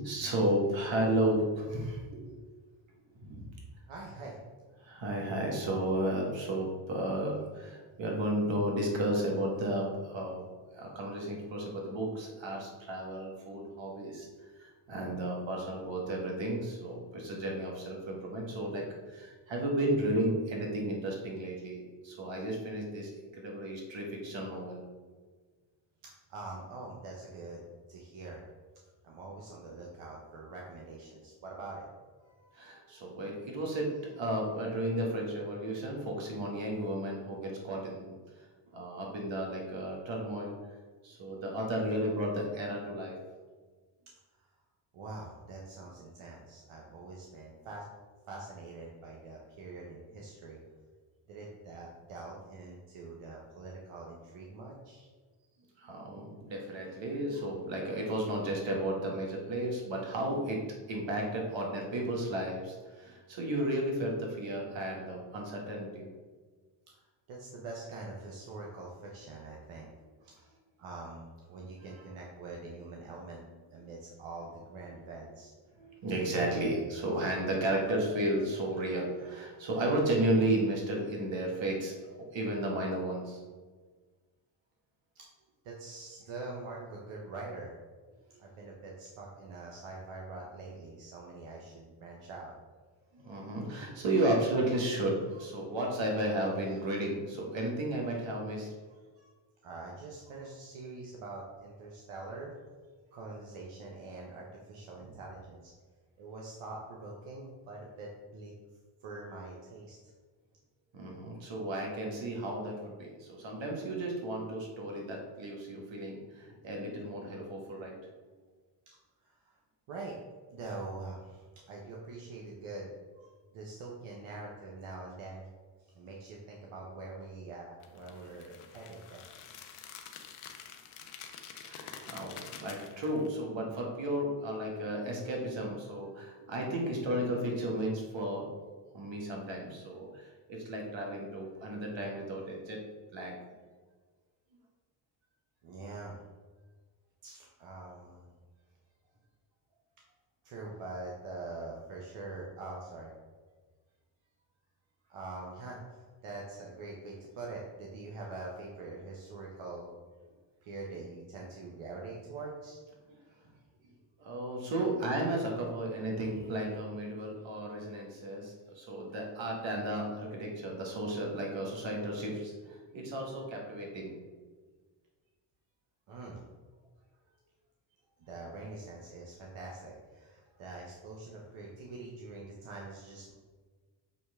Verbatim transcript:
So, hello. Hi, hi. Hi, hi. So, uh, so uh, we are going to discuss about the uh, uh, conversation goes about the books, arts, travel, food, hobbies, and the personal growth, everything. So, it's a journey of self improvement. So, like, have you been reading anything interesting lately? So, I just finished this incredible history fiction novel. Um, oh, that's a good to hear. I'm always on the lookout for recommendations. What about it? So, it, it was set uh, uh, during the French Revolution, focusing on young women who gets caught in uh, up in the like uh, turmoil. So the author really brought the era to life. Wow, that sounds intense. I've always been fas- fascinated by the period in history. Did it de- delve into the political intrigue much? Um, definitely. So like it was not just about the major players, but how it impacted ordinary people's lives. So you really felt the fear and the uncertainty. That's the best kind of historical fiction, I think. Um, when you can connect with the human element amidst all the grand events. Exactly. So and the characters feel so real. So I was genuinely invested in their fates, even the minor ones. That's the mark of a good writer. I've been a bit stuck in a sci fi rut lately, so many I should branch out. hmm So you absolutely should. So what sci-fi have been reading? So anything I might have missed? Uh, I just finished a series about interstellar colonization and artificial intelligence. It was thought provoking, but a bit bleak for my taste. hmm So I can see how that would be. So sometimes you just want a story that leaves you feeling a little more he- hopeful, right? Right, though uh, I do appreciate a good dystopian narrative now and then. It makes you think about where we uh, where we're headed next. Uh, like true. So, but for pure uh, like uh, escapism, so I think historical fiction wins for me sometimes. So it's like traveling to another time without a jet lag. Yeah, um, true, but uh, for sure. Oh, sorry. Um, that's a great way to put it. Do do you have a favorite historical period that you tend to gravitate towards? Uh, so I am a sucker for anything like a medieval or resonances. So the art and the architecture, the social like uh, societal shifts, it's also captivating. Mm, the Renaissance is fantastic. The explosion of creativity during the time is just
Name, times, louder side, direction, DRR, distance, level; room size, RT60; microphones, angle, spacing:
voice 1, 0.0-2.3 3.2-3.5 4.8-14.3 14.6-24.8 32.5-38.2 38.7-40.6 41.0-43.2 55.8-60.6 60.9-66.1 72.0-72.1 75.8-83.4 93.1-98.7 110.9-118.0 131.6-138.5 138.9-142.8 143.1-143.3 164.2-174.2, right 1 dB, 60° right, 0 dB, 1.7 m, -33 dB
voice 2, 3.9-4.4 26.0-28.4 29.0-31.9 44.9-47.8 48.3-50.8 51.3-55.1 66.9-67.0 67.3-69.9 70.8-73.4 73.7-75.5 85.1-85.2 85.6-87.7 88.4-92.5 99.6-102.6 103.1-105.7 106.2-108.5 109.0-110.0 119.2-119.5 119.9-120.2 120.5-122.9 123.5-125.4 125.9-129.2 145.6-146.2 147.2-148.3 150.4-153.1 155.1-159.9 160.6-162.8 176.1-176.4 178.3-183.3, right 3 dB, 80° right, -2 dB, 1.1 m, -44 dB
sound 1, 127.8-133.3, left 7 dB, 85° left, 0.8 m, -48 dB
6.9 x 3.2 x 4.8 m, 1.4 s
cardioid pair, 65°, 49 cm